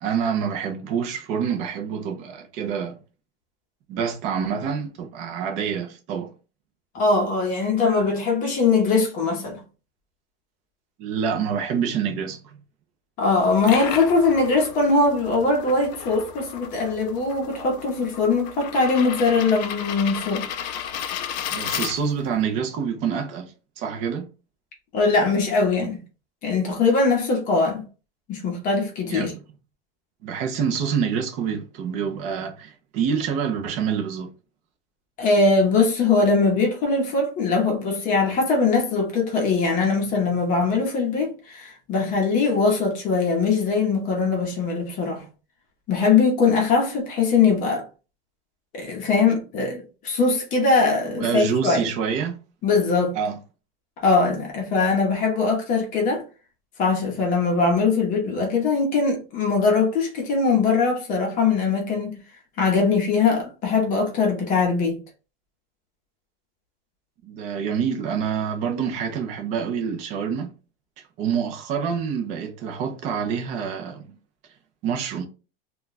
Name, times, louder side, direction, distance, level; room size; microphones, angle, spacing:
voice 1, 0.0-3.0 3.9-6.3 11.0-12.6 21.5-24.3 29.1-29.3 30.2-34.3 51.1-52.4 53.1-53.4 67.2-70.5 71.2-74.1 74.8-75.3, right 7 dB, 25° right, 0.4 m, -27 dB
voice 2, 6.9-9.6 13.2-20.5 24.9-26.0 26.4-27.8 28.3-29.3 35.2-45.2 45.9-47.8 48.7-51.8 52.6-53.2 54.0-56.2 56.8-62.2 62.6-65.0, left 4 dB, 25° left, 0.7 m, -21 dB
sound 1, 13.4-22.4, left 9 dB, 45° left, 0.4 m, -34 dB
2.3 x 2.2 x 3.8 m
supercardioid pair, 160°, 29 cm